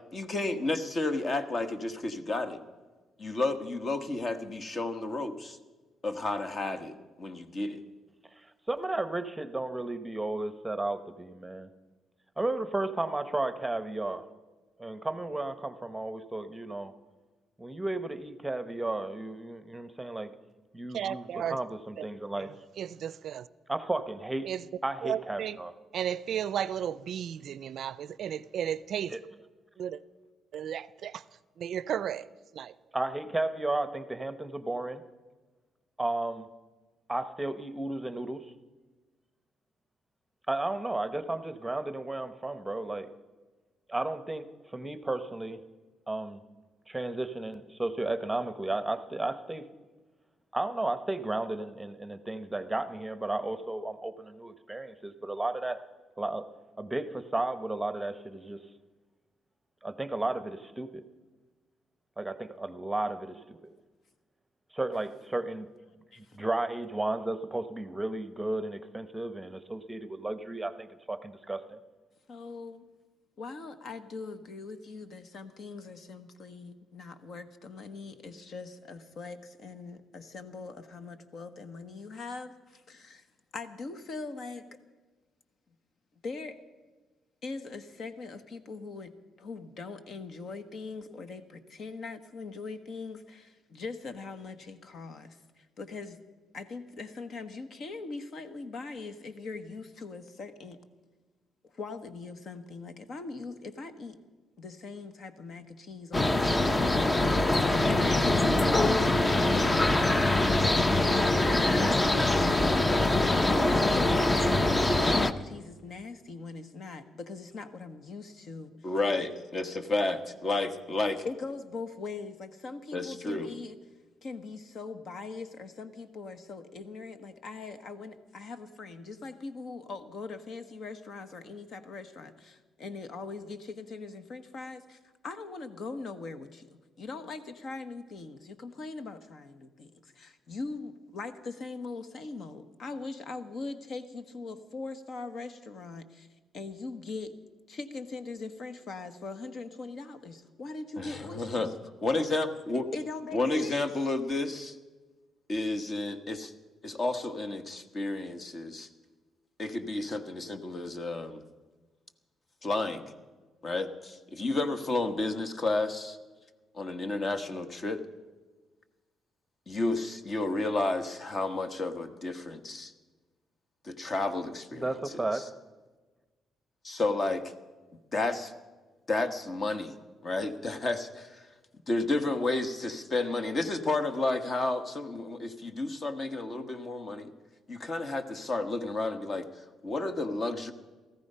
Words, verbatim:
you can't necessarily act like it just because you got it. You low, you low-key have to be shown the ropes of how to have it when you get it. Some of that rich shit don't really be all it's set out to be, man. I remember the first time I tried caviar. And coming where I come from, I always thought, you know, when you're able to eat caviar, you, you, you know what I'm saying? Like, you, you accomplish some things in life. It's disgusting. I fucking hate it's I hate caviar. And it feels like little beads in your mouth. It's, and, it, and it tastes good. You're correct. It's like, I hate caviar. I think the Hamptons are boring. Um, I still eat oodles and noodles. I, I don't know. I guess I'm just grounded in where I'm from, bro. Like, I don't think, for me personally, um, transitioning socioeconomically, I, I stay, I stay, I don't know, I stay grounded in, in, in the things that got me here, but I also, I'm open to new experiences. But a lot of that, a, lot, a big facade with a lot of that shit is just, I think a lot of it is stupid. Like, I think a lot of it is stupid. Certain, like, certain dry age wines that's supposed to be really good and expensive and associated with luxury, I think it's fucking disgusting. So, while I do agree with you that some things are simply not worth the money, it's just a flex and a symbol of how much wealth and money you have, I do feel like there is a segment of people who who don't enjoy things, or they pretend not to enjoy things just of how much it costs. Because I think that sometimes you can be slightly biased if you're used to a certain quality of something. Like if I'm used, if I eat the same type of mac and cheese, cheese is nasty when it's not, because it's not what I'm used to. Right, that's a fact. Like, like it goes both ways. Like some people that's true. can be can be so biased, or some people are so ignorant. Like I, I went, I have a friend, just like people who oh, go to fancy restaurants or any type of restaurant, and they always get chicken tenders and French fries. I don't want to go nowhere with you. You don't like to try new things. You complain about trying new things. You like the same old, same old. I wish I would take you to a four-star restaurant and you get chicken tenders and French fries for one hundred twenty dollars. Why didn't you get oysters? One example. One example of this is in, it's it's also in experiences. It could be something as simple as um, flying, right? If you've ever flown business class on an international trip, you'll you'll realize how much of a difference the travel experience is. That's a fact. So like that's that's money, right? That's there's different ways to spend money. This is part of like how some if you do start making a little bit more money, you kind of have to start looking around and be like, what are the luxury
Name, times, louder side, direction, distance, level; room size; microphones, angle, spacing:
voice 1, 0.1-2.6 3.2-5.6 6.0-7.8 118.8-121.2 122.9-123.5 151.0-151.7 152.0-152.9 153.3-154.8 155.5-156.5 156.8-158.9 159.6-161.4 162.6-163.1 163.6-166.2 166.7-168.0 169.7-172.9 173.8-175.0 175.3-175.4 176.8-177.5 178.1-178.5 179.1-179.9 180.2-181.5 181.9-187.3 187.7-190.7, left 2 dB, 40° left, 1.4 m, -31 dB
voice 2, 8.7-11.7 12.4-14.3 14.8-16.9 17.6-20.3 20.7-22.5 23.7-24.5 24.8-25.7 29.1-29.2 32.9-35.0 36.0-36.5 37.1-38.4 40.5-43.1 43.9-44.5 44.7-45.6 46.1-46.4 46.9-49.6 50.5-55.8 56.2-56.5 56.8-58.6 59.8-61.0 62.2-63.7 64.7-65.7 66.4-71.8 174.7-175.5, right 2 dB, 10° right, 0.9 m, -33 dB
voice 3, 20.9-21.6 22.0-22.1 22.3-23.5 24.4-24.6 25.0-25.6 25.9-29.2 29.8-30.0 30.5-31.2 31.6-32.3 32.5-32.7, right 9 dB, 65° right, 0.4 m, -34 dB
voice 4, 72.3-72.9 73.4-83.3 83.5-84.8 86.2-86.6 87.4-89.1 89.4-96.2 96.5-100.8 101.6-104.2 104.6-106.9 107.9-109.7 110.8-113.0 113.4-118.9 121.2-123.8 124.2-146.3 146.5-147.4 147.7-151.7 152.9-153.8, left 3 dB, 60° left, 1.3 m, -41 dB
sound 1, 106.1-115.3, left 2 dB, 20° left, 0.8 m, -24 dB
18.0 x 14.5 x 5.6 m
cardioid pair, 90°, 0 cm